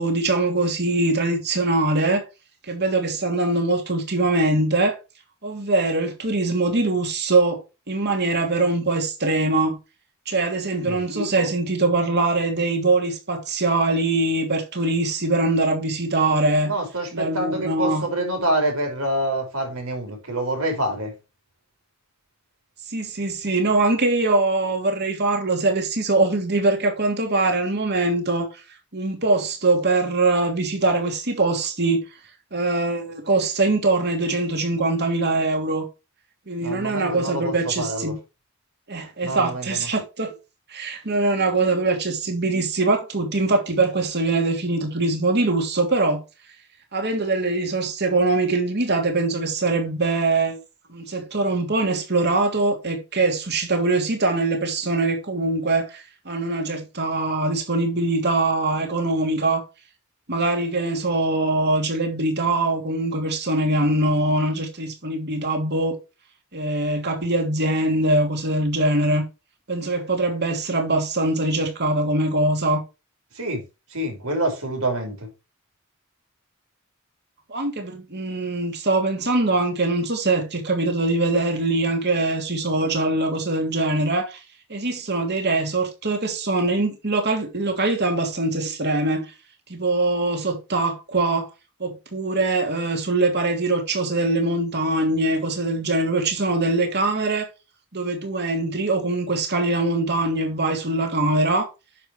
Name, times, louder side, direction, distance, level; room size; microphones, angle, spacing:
voice 1, 0.0-2.2 2.7-5.0 5.4-9.8 10.3-16.7 17.1-18.0 22.9-28.5 28.9-32.0 32.5-35.8 36.5-38.2 38.9-40.3 40.7-46.2 46.9-50.6 50.9-59.6 60.3-66.0 66.5-69.2 69.7-72.8 77.5-84.4 84.7-89.3 89.7-91.5 91.8-97.5 97.9-101.7, right 2 dB, 50° right, 2.9 m, -22 dB
voice 2, 10.8-11.5 16.6-21.1 36.6-38.1 39.2-39.9 73.3-73.6 73.9-75.3, right 1 dB, 90° right, 5.8 m, -27 dB
9.9 x 7.2 x 3.4 m
head